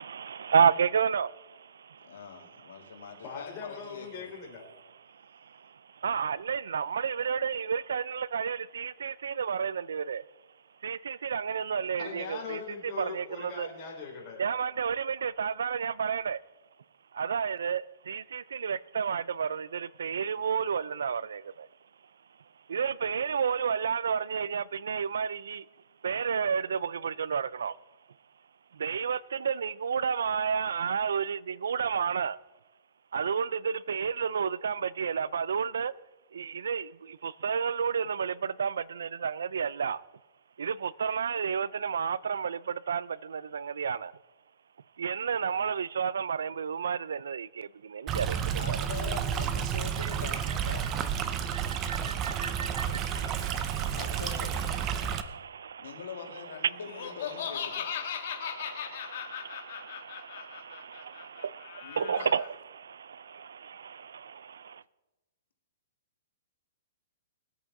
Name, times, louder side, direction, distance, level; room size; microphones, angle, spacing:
voice 1, 0.0-2.2 2.8-3.0 5.1-10.2 10.8-13.7 14.4-16.4 17.1-21.7 22.7-25.7 26.0-27.8 28.7-32.4 33.1-35.9 36.3-40.0 40.6-44.2 45.0-48.8 50.7-56.1 56.4-56.8 57.3-64.8, right 6 dB, 90° right, 0.4 m, -32 dB
voice 2, 2.0-4.3 48.5-50.9 53.9-54.6 55.8-57.9 61.8-62.3, left 6 dB, 80° left, 2.4 m, -43 dB
voice 3, 3.2-4.6 12.0-14.4, left 5 dB, 30° left, 3.8 m, -40 dB
Stream, 48.1-55.2, right 8 dB, 20° right, 0.6 m, -31 dB
Laughter, 56.9-62.5, left 9 dB, 55° left, 1.6 m, -38 dB
22.0 x 8.4 x 3.7 m
hypercardioid pair, 160°, 0 cm